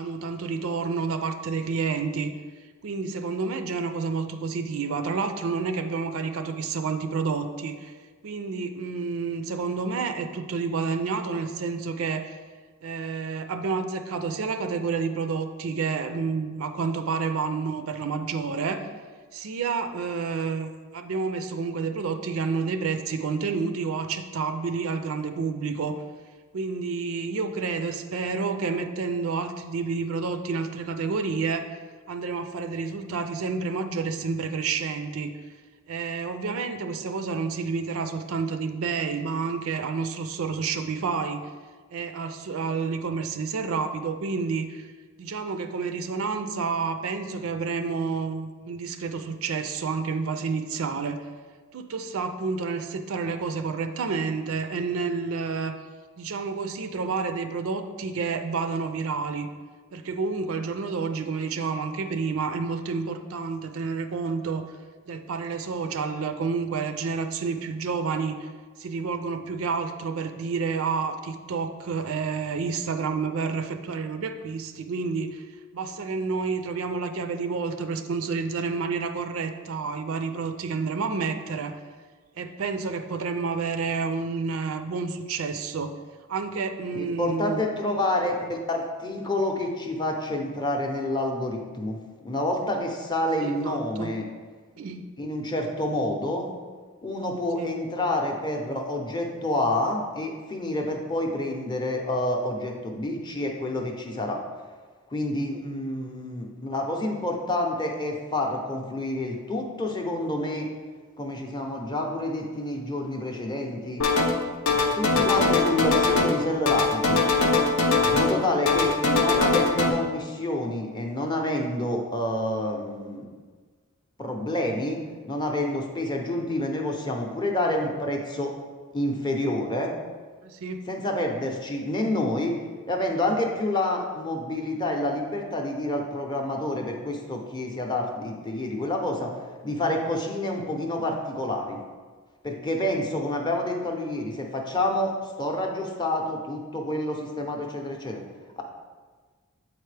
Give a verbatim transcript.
tanto ritorno da parte dei clienti. Quindi secondo me già è una cosa molto positiva. Tra l'altro non è che abbiamo caricato chissà quanti prodotti, quindi mh, secondo me è tutto di guadagnato, nel senso che eh, abbiamo azzeccato sia la categoria di prodotti che mh, a quanto pare vanno per la maggiore, sia eh, abbiamo messo comunque dei prodotti che hanno dei prezzi contenuti o accettabili al grande pubblico. Quindi io credo e spero che mettendo altri tipi di prodotti in altre categorie andremo a fare dei risultati sempre maggiori e sempre crescenti. Eh, ovviamente questa cosa non si limiterà soltanto ad eBay, ma anche al nostro store su Shopify e all'e-commerce di Serrapido, quindi diciamo che come risonanza penso che avremo un discreto successo anche in fase iniziale. Tutto sta appunto nel settare le cose correttamente e nel, diciamo così, trovare dei prodotti che vadano virali. Perché comunque al giorno d'oggi, come dicevamo anche prima, è molto importante tenere conto del parere social. Comunque le generazioni più giovani si rivolgono più che altro per dire a TikTok e Instagram per effettuare i propri acquisti, quindi basta che noi troviamo la chiave di volta per sponsorizzare in maniera corretta i vari prodotti che andremo a mettere e penso che potremmo avere un buon successo. Anche, l'importante mm, è trovare quell'articolo che ci faccia entrare nell'algoritmo. Una volta che sale il nome in un certo modo, uno può entrare per oggetto A e finire per poi prendere uh, oggetto B, C è quello che ci sarà. Quindi mm, la cosa importante è far confluire il tutto, secondo me, come ci siamo già pure detti nei giorni precedenti, tutti quanti sulla Serrapido, in modo tale che non avendo commissioni e non avendo uh, problemi, non avendo spese aggiuntive, noi possiamo pure dare un prezzo inferiore, sì, senza perderci né noi e avendo anche più la mobilità e la libertà di dire al programmatore, per questo chiesi ad Ardit ieri quella cosa, di fare cosine un pochino particolari. Perché penso, come abbiamo detto a lui ieri, se facciamo store aggiustato, tutto quello sistemato eccetera eccetera,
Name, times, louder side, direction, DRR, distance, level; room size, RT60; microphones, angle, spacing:
voice 1, 0.0-2.3 2.8-7.9 8.2-12.4 12.8-18.8 19.3-25.9 26.5-31.7 32.1-35.3 35.9-41.4 41.9-44.9 45.2-51.2 51.7-55.8 56.2-59.5 59.9-64.6 65.1-68.5 68.8-75.4 75.7-81.8 82.4-85.9 86.3-87.6 93.4-94.1 94.8-95.1 97.6-97.7 105.5-105.6 130.4-130.8, right 4 dB, 70° right, 8 dB, 0.4 m, -29 dB
voice 2, 86.9-94.3 95.2-96.5 97.0-104.4 105.1-110.7 111.2-114.1 115.0-117.2 118.1-123.3 124.2-128.5 128.9-129.9 130.9-132.6 132.8-139.3 139.6-141.8 142.4-148.2, left 1 dB, 20° left, 1 dB, 0.6 m, -28 dB
sound 1, 114.0-114.4 114.7-116.4 116.7-118.4 118.7-119.9, left 3 dB, 70° left, 0.6 m, -22 dB
7.3 x 4.5 x 3.3 m, 1.5 s
head